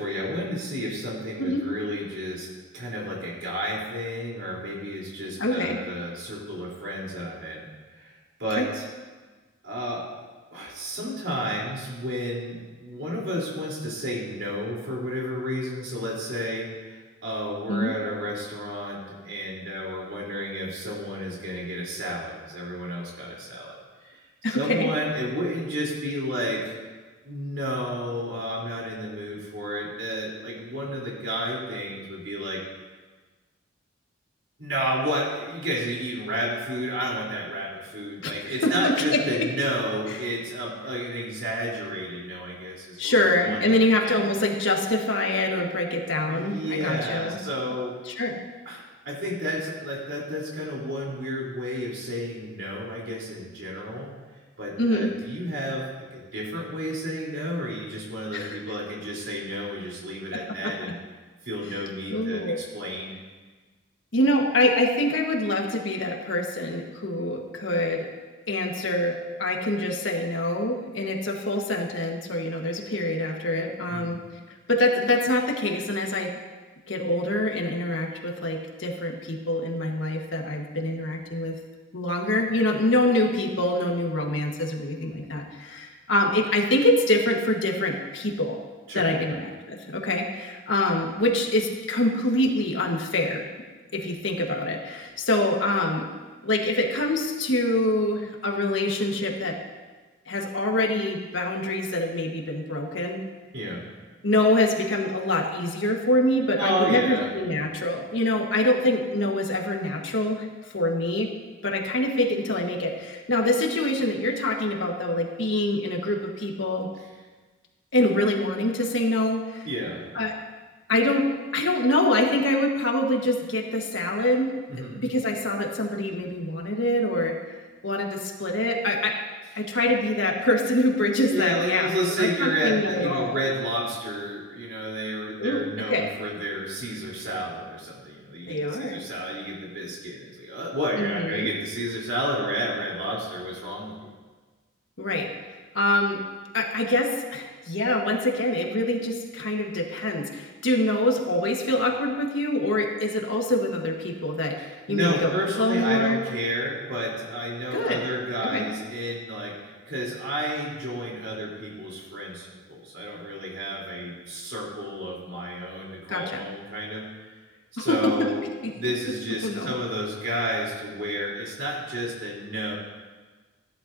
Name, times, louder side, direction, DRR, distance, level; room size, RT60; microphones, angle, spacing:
voice 1, 0.0-2.5 2.7-8.1 8.4-8.9 9.6-10.0 10.5-24.1 24.5-26.7 27.2-32.6 34.6-44.3 46.2-47.9 48.7-54.1 54.6-60.9 61.4-62.4 62.7-63.1 73.9-74.2 88.9-89.3 103.5-103.8 106.6-107.3 119.6-120.0 124.7-125.0 129.7-129.8 131.3-143.9 154.6-167.3 167.8-168.4 168.8-172.7, equal, 80° right, -4 dB, 3.6 m, -31 dB
voice 2, 5.4-5.8 8.6-8.7 17.7-17.9 24.4-24.9 38.2-38.3 38.6-39.5 43.0-47.4 48.1-48.4 54.8-55.1 58.3-58.6 60.8-60.9 62.1-62.6 64.1-68.0 68.5-74.2 74.7-76.3 76.9-81.5 81.9-88.6 88.9-93.5 93.9-96.1 96.4-99.5 100.3-103.2 104.2-111.3 111.6-116.9 117.9-119.7 120.1-120.3 120.9-121.3 121.5-124.5 125.0-127.3 127.8-129.1 129.5-131.9 132.2-133.4 135.4-136.1 138.5-139.0 140.9-141.5 145.0-145.3 145.7-146.2 146.5-156.2 157.7-158.0 158.4-158.6 166.1-166.4 167.8-168.1 168.6-168.7 169.4-169.7, left 1 dB, 85° left, 1 dB, 1.4 m, -25 dB
16.0 x 11.0 x 2.7 m, 1.3 s
head